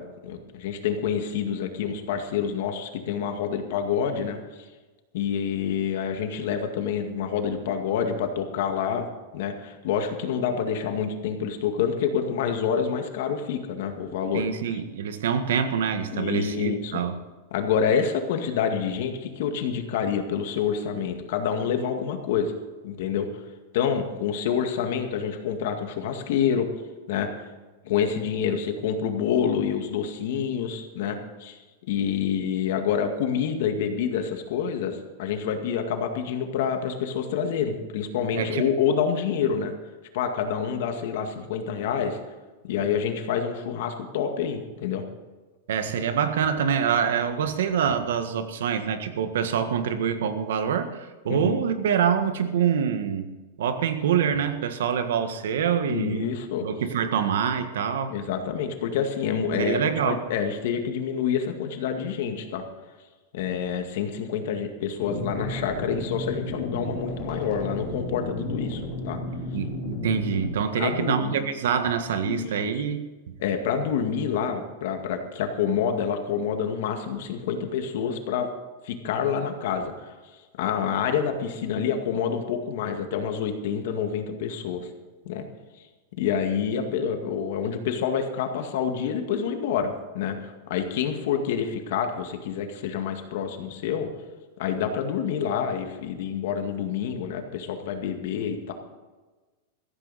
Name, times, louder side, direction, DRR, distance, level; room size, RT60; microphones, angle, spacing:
voice 1, 0.0-4.7 5.1-9.1 9.3-14.5 14.7-14.8 16.1-16.9 17.5-22.5 22.8-23.3 23.7-26.8 27.1-27.3 27.8-31.6 31.9-39.7 40.1-42.2 42.7-45.0 51.3-51.6 55.9-56.7 58.1-62.6 63.3-69.2 70.8-71.4 72.2-72.8 73.4-78.5 78.8-80.2 80.6-84.9 85.2-85.4 86.2-90.4 90.7-94.1 94.6-98.7, left 7 dB, 50° left, 5 dB, 2.0 m, -27 dB
voice 2, 14.3-17.1 38.3-38.6 45.7-53.3 53.6-56.3 56.6-58.1 59.6-60.2 69.5-73.4, right 7 dB, 70° right, 8 dB, 1.6 m, -25 dB
sound 1, 65.0-70.5, left 2 dB, 20° left, 3.9 m, -33 dB
15.5 x 14.5 x 4.2 m, 1.3 s
supercardioid pair, 175°, 0 cm